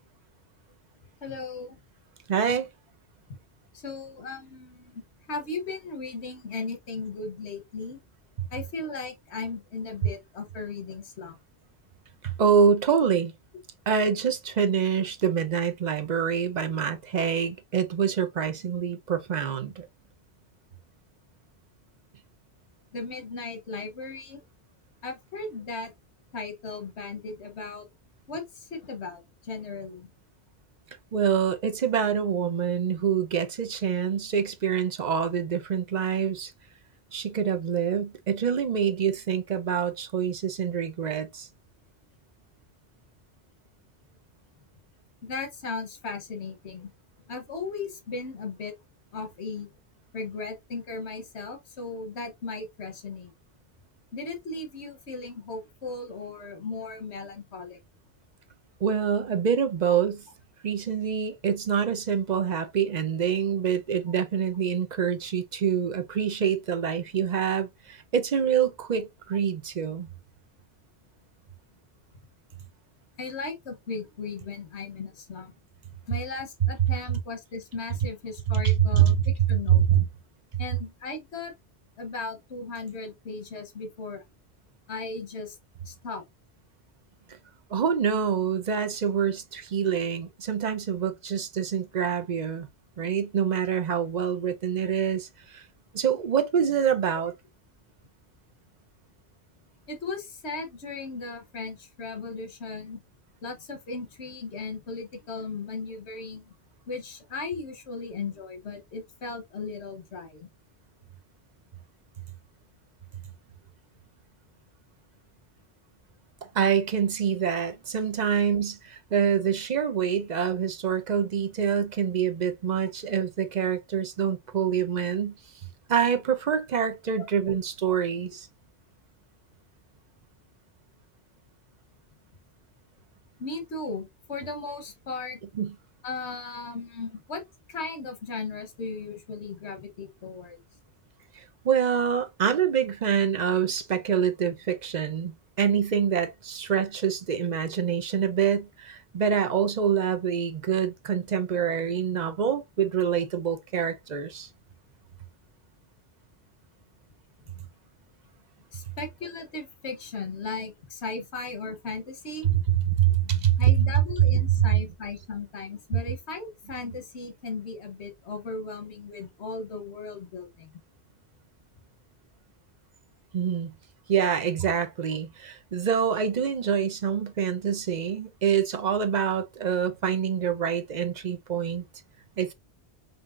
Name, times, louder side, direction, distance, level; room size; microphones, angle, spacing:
voice 1, 1.2-1.8 3.7-5.0 5.3-8.0 8.5-11.4 22.9-24.4 25.0-25.9 26.3-27.9 28.3-30.1 45.2-46.9 47.3-48.7 49.1-49.7 50.1-53.3 54.1-57.8 73.2-75.5 76.1-80.0 80.6-81.5 82.0-84.2 84.9-85.6 85.8-86.2 99.9-103.0 103.4-106.5 106.9-110.5 127.2-127.3 133.4-135.4 136.0-137.4 137.7-140.6 158.7-162.5 163.6-170.7, left 4 dB, 80° left, 1.3 m, -36 dB
voice 2, 2.3-2.7 12.2-13.3 13.9-19.9 31.1-36.5 37.1-41.5 58.8-60.2 60.6-70.1 78.5-79.2 79.7-80.0 87.7-92.7 93.0-95.6 95.9-97.3 116.5-125.4 125.9-128.5 135.5-135.7 141.4-154.5 162.4-163.9 164.5-164.7 173.3-173.7 174.1-181.8 182.4-182.5, right 8 dB, 45° right, 0.7 m, -26 dB
5.2 x 2.8 x 2.4 m
omnidirectional pair, 1.1 m